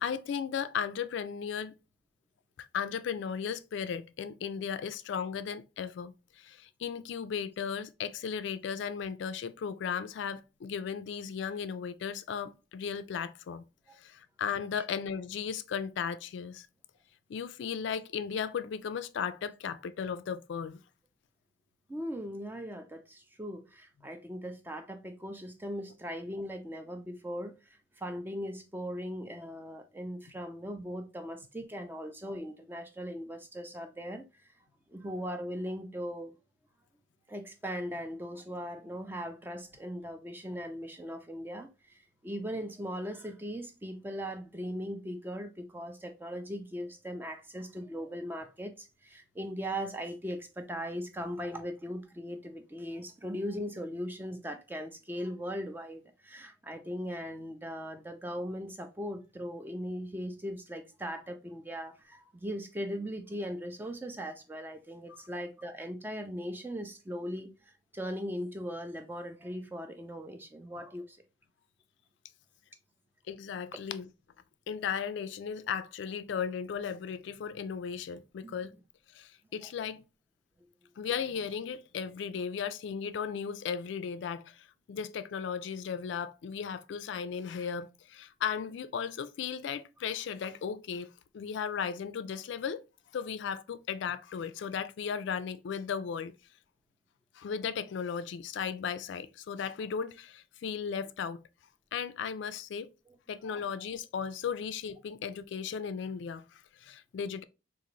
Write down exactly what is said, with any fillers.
I think the entrepreneur entrepreneurial spirit in India is stronger than ever. Incubators, accelerators, and mentorship programs have given these young innovators a real platform, and the energy is contagious. You feel like India could become a startup capital of the world. Hmm, yeah, yeah, that's true. I think the startup ecosystem is thriving like never before. Funding is pouring uh, in from no, both domestic and also international investors are there who are willing to expand, and those who are no have trust in the vision and mission of India. Even in smaller cities, people are dreaming bigger because technology gives them access to global markets. India's I T expertise combined with youth creativity is producing solutions that can scale worldwide. I think, and uh, the government support through initiatives like Startup India gives credibility and resources as well. I think it's like the entire nation is slowly turning into a laboratory for innovation. What do you say? Exactly. Entire nation is actually turned into a laboratory for innovation because it's like we are hearing it every day. We are seeing it on news every day that this technology is developed. We have to sign in here. And we also feel that pressure that, okay, we have risen to this level. So we have to adapt to it so that we are running with the world, with the technology side by side, so that we don't feel left out. And I must say, technology is also reshaping education in India. Digital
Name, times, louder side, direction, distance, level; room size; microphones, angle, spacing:
voice 1, 0.0-1.8 2.6-13.6 14.0-16.7 17.3-20.8 65.1-65.2 73.3-74.1 74.7-78.7 79.1-80.0 81.0-91.1 91.3-92.8 93.1-96.3 97.4-101.4 101.9-102.9 103.3-107.4, left 7 dB, 65° left, 0.3 m, -36 dB
voice 2, 21.9-34.3 34.9-36.3 37.3-71.2 78.4-78.5 79.6-79.7 103.1-103.2 103.4-103.6, equal, 10° right, 0.3 m, -39 dB
3.8 x 2.5 x 3.0 m
head